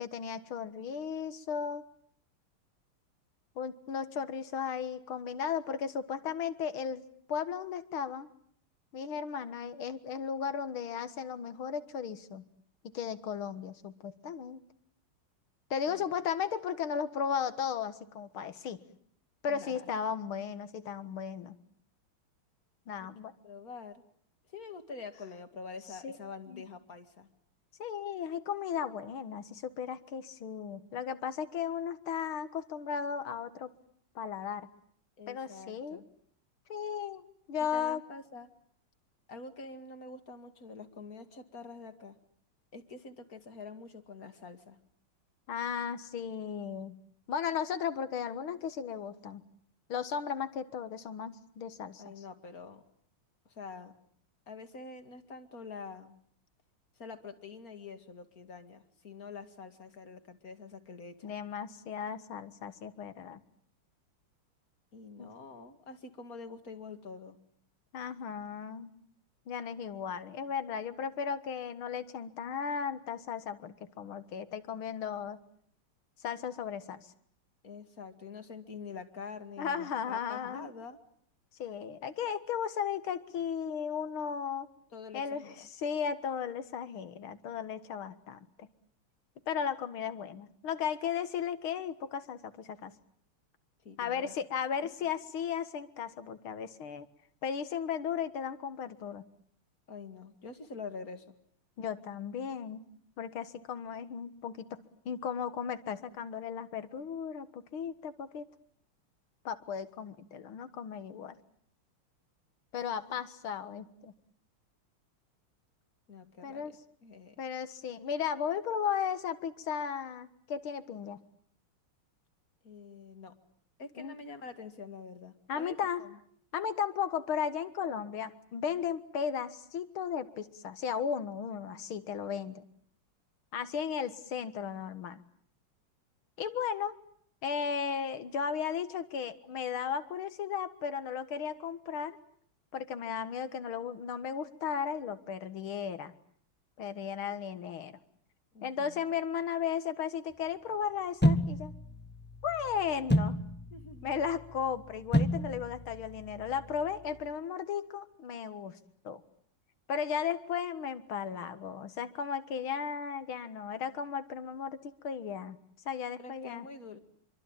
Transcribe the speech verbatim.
que tenía chorizo, unos chorizos ahí combinados, porque supuestamente el pueblo donde estaban mis hermanas es el lugar donde hacen los mejores chorizos y que de Colombia, supuestamente. Te digo supuestamente porque no los he probado todos, así como para decir. Pero sí Claro. estaban buenos, sí estaban buenos. Nada, Tendría que bueno. probar. Sí me gustaría con ella probar esa, Sí. esa bandeja paisa. Sí, hay comida buena, si supieras que sí. Lo que pasa es que uno está acostumbrado a otro paladar. Pero sí, Exacto. sí, Y también yo, pasa, algo que a mí no me gusta mucho de las comidas chatarras de acá, es que siento que exageran mucho con la salsa. ah, sí. Bueno, nosotros porque hay algunas que sí le gustan. Los hombres más que todo, que son más de Ay, salsas. no, pero, o sea, a veces no es tanto la, o sea, la proteína y eso lo que daña, sino la salsa, esa la cantidad de salsa que le echan. Demasiada salsa, sí es verdad. Y no, así como le gusta igual todo. Ajá, ya no es igual. Es verdad, yo prefiero que no le echen tanta salsa porque es como que estoy comiendo salsa sobre salsa. Exacto, y no sentís ni la carne, ni las papas, Ajá. nada. Sí, aquí es que vos sabés que aquí uno, Todo lo él exagera. sí a todo le exagera, a todo le echa bastante. Pero la comida es buena. Lo que hay que decirle es que hay poca salsa por si acaso. Sí, A tenés ver si, razón. a ver si así hacen caso, porque a veces pedís sin verdura y te dan con verdura. Ay, no, yo sí se lo regreso. Yo también, porque así como es un poquito incómodo comer, estar sacándole las verduras, poquito a poquito, para poder comértelo, no comer igual. Pero ha pasado esto. No, qué Pero, rabia. es- Eh, pero sí, mira, voy a probar esa pizza que tiene piña. eh, no, es que no me llama la atención, la verdad. A Por mí, ahí no ta- como. a mí tampoco, pero allá en Colombia venden pedacitos de pizza, o sea, uno, uno, así te lo venden. Así en el centro normal. Y bueno, eh, yo había dicho que me daba curiosidad, pero no lo quería comprar porque me daba miedo que no, lo- no me gustara y lo perdiera, perdiera el dinero. Entonces mi hermana ve ese pedacito y quería probarla esa y yo, bueno, me la compro, igualito no le iba a gastar yo el dinero. La probé, el primer mordisco me gustó. Pero ya después me empalagó. O sea, es como que ya, ya no. Era como el primer mordisco y ya. O sea, ya Pero es después que es ya. muy duro,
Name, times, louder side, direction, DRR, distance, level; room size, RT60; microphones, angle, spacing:
voice 1, 0.0-1.8 3.6-7.0 7.3-8.3 8.9-12.4 12.8-14.6 15.7-18.8 19.4-21.6 22.9-23.3 26.0-26.1 26.5-26.6 27.8-33.7 34.2-34.7 35.3-36.0 36.7-38.0 45.5-47.0 47.3-49.4 49.9-52.1 61.2-63.4 65.2-65.3 67.9-68.9 69.5-75.4 76.2-77.1 79.6-80.7 81.6-84.7 85.1-88.7 89.5-92.9 94.0-97.1 97.4-99.2 101.8-102.9 103.2-108.5 109.5-111.4 112.7-114.1 116.4-116.7 117.4-121.2 124.0-124.2 125.5-126.0 126.5-132.6 133.5-135.2 136.4-137.0 137.4-142.2 142.7-146.1 146.8-148.0 148.6-151.7 152.4-153.4 154.0-158.8 159.0-159.2 159.9-165.6 165.9-166.7, left 7 dB, 75° left, 12 dB, 2.3 m, -35 dB
voice 2, 19.5-19.9 23.0-24.0 24.5-27.3 35.2-36.1 37.6-38.5 39.3-42.2 42.7-44.8 52.0-52.8 53.5-54.0 54.5-56.2 57.0-61.4 64.9-67.4 77.6-81.0 84.9-85.7 93.8-94.3 99.9-101.3 116.1-117.4 122.6-123.3 123.8-126.2 148.5-149.0 153.7-154.2 166.2-167.0, left 4 dB, 40° left, 8 dB, 2.5 m, -46 dB
sound 1, 151.2-157.3, equal, 5° left, 0.8 m, -32 dB
26.5 x 23.5 x 8.9 m, 0.63 s
omnidirectional pair, 2.4 m